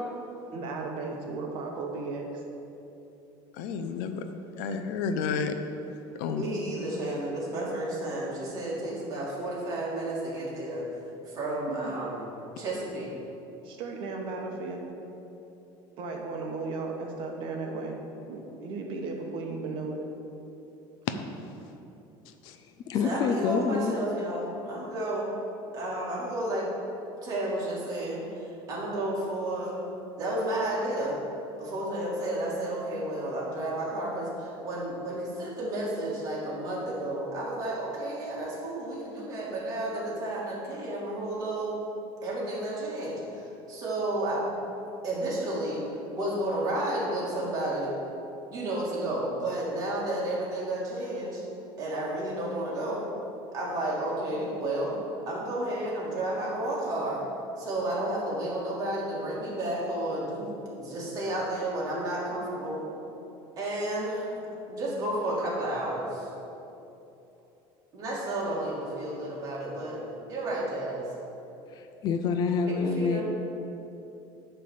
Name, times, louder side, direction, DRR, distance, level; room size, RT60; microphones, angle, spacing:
voice 1, 0.5-2.4 11.7-11.9 13.6-14.8 16.0-18.0 18.3-20.0, right 3 dB, 50° right, 1 dB, 1.1 m, -35 dB
voice 2, 3.6-4.2 4.6-5.5 6.2-6.4 22.4-22.5, left 5 dB, 75° left, 7 dB, 0.6 m, -31 dB
voice 3, 6.3-10.9 11.3-12.3 12.6-13.1 23.0-25.4 25.7-26.7 27.2-29.8 30.2-31.2 31.6-41.8 42.2-44.6 45.0-45.8 46.1-47.9 48.5-51.4 51.8-53.1 53.5-57.2 57.6-62.8 63.6-64.3 64.7-66.3 67.9-70.0 70.3-71.1 72.7-73.2, right 1 dB, 35° right, -5 dB, 2.0 m, -32 dB
voice 4, 22.5-24.0 71.7-73.2, left 5 dB, 35° left, 6 dB, 0.4 m, -27 dB
9.7 x 3.4 x 7.0 m, 2.9 s
cardioid pair, 170°, 11 cm